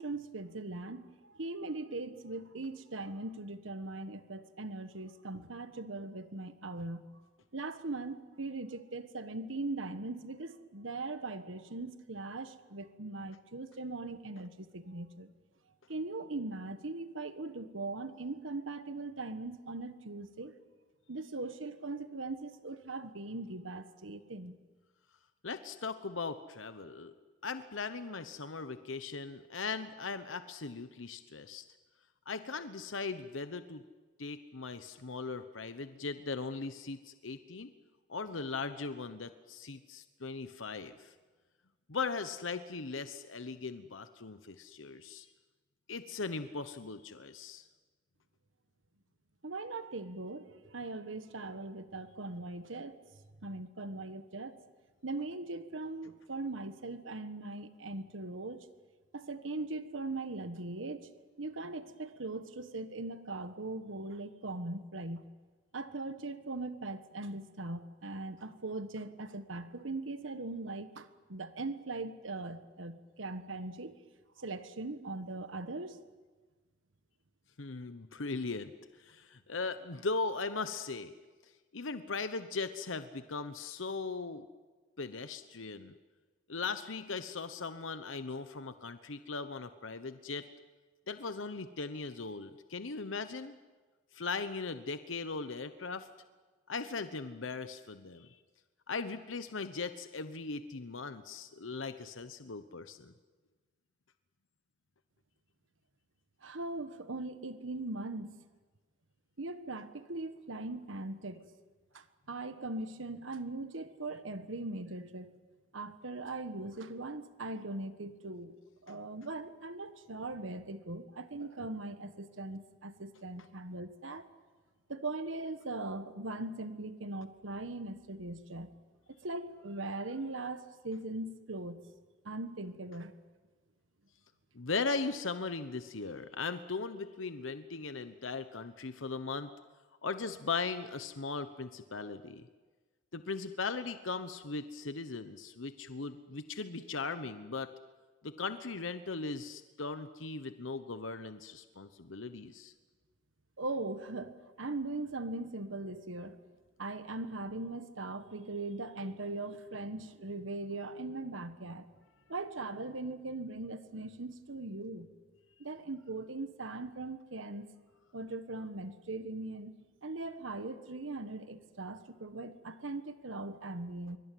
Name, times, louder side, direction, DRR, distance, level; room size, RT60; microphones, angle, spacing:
voice 1, 0.0-7.1 7.5-15.3 15.9-20.5 21.1-24.6 49.4-53.0 53.4-54.6 55.0-58.7 59.1-61.1 61.4-65.3 65.7-73.9 74.4-76.0 106.4-108.4 109.4-111.5 111.9-115.3 115.7-124.2 124.9-128.7 129.1-131.8 132.2-133.1 153.6-156.4 156.8-161.9 162.3-165.1 165.6-167.7 168.1-169.7 170.0-174.2, right 2 dB, 85° right, 11 dB, 1.4 m, -40 dB
voice 2, 25.4-27.1 27.4-31.6 32.3-33.8 34.2-37.7 38.1-41.1 41.9-45.3 45.9-47.6 77.6-78.7 79.0-81.1 81.7-84.4 85.0-85.9 86.5-90.4 91.1-93.5 94.1-96.1 96.7-98.3 98.9-103.1 134.5-139.5 140.0-142.4 143.1-147.7 148.2-152.7, left 4 dB, 90° left, 10 dB, 1.1 m, -38 dB
24.0 x 23.5 x 9.3 m, 1.3 s
head